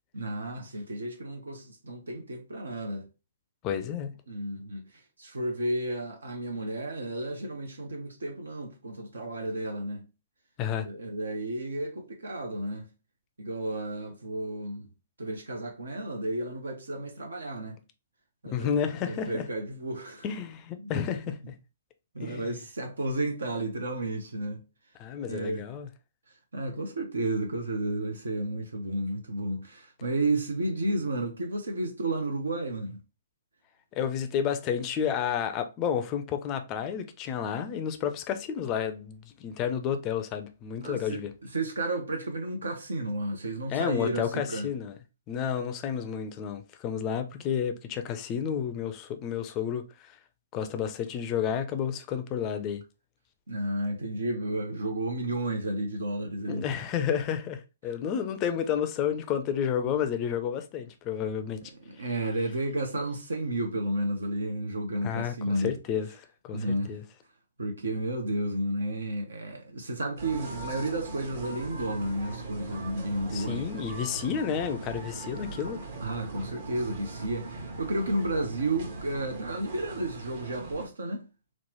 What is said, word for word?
Ah, sim, tem gente que não, cons- não tem tempo pra nada. Pois é. Uhum. Se for ver a, a minha mulher, ela geralmente não tem muito tempo, não, por conta do trabalho dela, né? Aham. É, daí é complicado, né? Igual, eu vou, tô vendo de casar com ela, daí ela não vai precisar mais trabalhar, né? Ela vai, vai ficar de boa. Ela vai se aposentar, literalmente, né? Ah, mas é É. legal. Ah, com certeza, com certeza vai ser muito bom, muito bom. Mas me diz, mano, o que você visitou lá no Uruguai, mano? Eu visitei bastante a, a- Bom, eu fui um pouco na praia do que tinha lá e nos próprios cassinos lá, de- interno do hotel, sabe? Muito Ah, legal de c- ver. Vocês ficaram praticamente num cassino lá, vocês não É, um saíram hotel assim pra. cassino, né? Não, não saímos muito, não. Ficamos lá porque, porque tinha cassino, o meu, so- o meu sogro gosta bastante de jogar e acabamos ficando por lá daí. Ah, entendi. Jogou milhões ali de dólares ali. Eu não, não tenho muita noção de quanto ele jogou, mas ele jogou bastante, provavelmente. É, deve gastar uns cem mil pelo menos ali jogando em Ah, cassino com ali. certeza, com É, certeza. porque, meu Deus, mano, é, é- você sabe que a maioria das coisas ali é em dólar, né? As coisas ali no interior. Sim, e vicia, né? O cara vicia naquilo. Ah, com certeza, vicia. Eu creio que no Brasil é, tá liberando esse jogo de aposta, né?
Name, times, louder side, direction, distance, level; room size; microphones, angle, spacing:
voice 1, 0.1-3.1 4.3-10.0 10.8-12.9 13.4-14.9 15.2-17.8 18.4-18.7 19.0-20.3 20.8-20.9 22.1-24.6 25.2-25.6 26.5-33.0 40.8-44.7 53.5-56.6 61.9-65.8 66.5-66.9 67.6-73.7 76.0-81.2, right 1 dB, 80° right, 0.6 m, -32 dB
voice 2, 3.6-4.1 10.6-10.9 18.5-19.4 20.2-21.5 22.2-22.5 25.0-25.9 33.9-41.3 43.7-45.0 45.3-50.2 50.5-52.8 56.5-61.7 65.0-66.1 66.4-67.0 73.3-75.8, left 8 dB, 30° left, 0.4 m, -31 dB
sound 1, 70.2-80.8, right 3 dB, 55° right, 0.9 m, -40 dB
3.1 x 2.0 x 3.0 m
hypercardioid pair, 130°, 0 cm